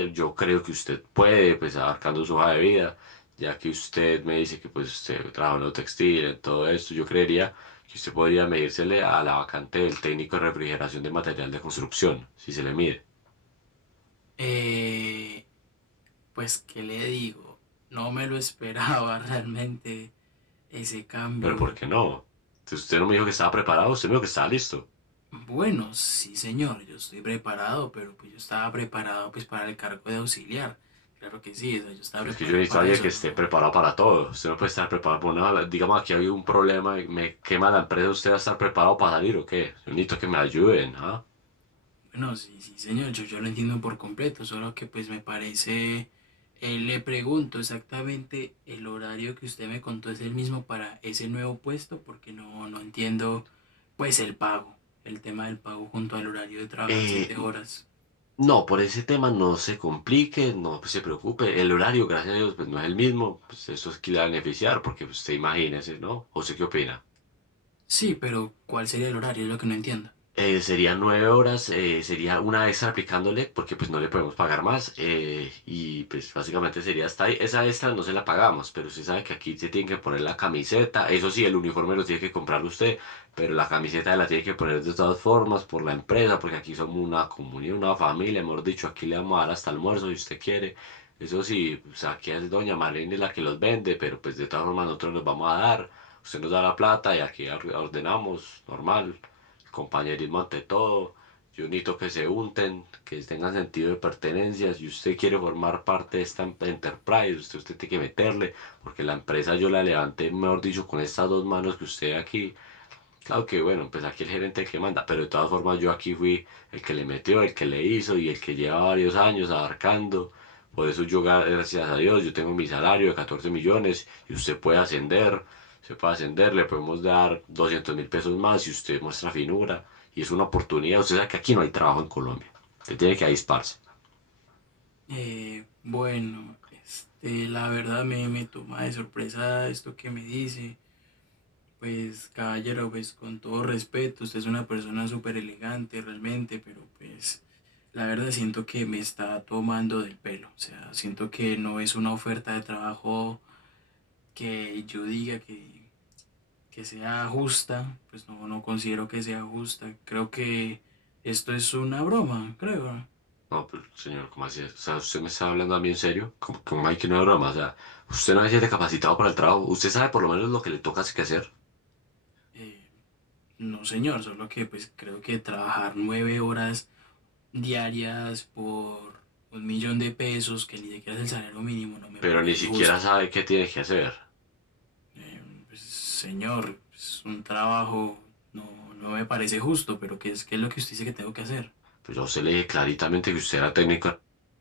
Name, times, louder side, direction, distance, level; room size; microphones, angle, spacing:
voice 1, 0.0-13.0 21.4-22.2 22.7-24.8 32.2-41.2 56.9-57.4 58.4-67.0 70.4-99.2 99.7-101.1 101.6-102.8 103.1-112.9 113.3-125.7 126.0-129.8 130.2-132.4 132.9-133.7 163.5-171.5 182.2-184.2 192.1-194.1, left 4 dB, 60° left, 0.5 m, -25 dB
voice 2, 14.4-15.4 16.3-17.5 17.9-20.1 20.7-21.7 25.3-30.7 31.2-33.5 42.1-46.0 46.6-53.4 54.0-54.7 55.0-57.8 67.9-70.1 135.1-140.7 141.8-147.4 147.9-153.6 154.4-155.8 156.7-160.8 161.2-163.0 172.5-172.8 173.6-176.8 177.5-179.2 179.5-182.9 185.1-188.3 188.5-191.7, left 2 dB, 85° left, 0.9 m, -31 dB
2.7 x 2.4 x 2.7 m
head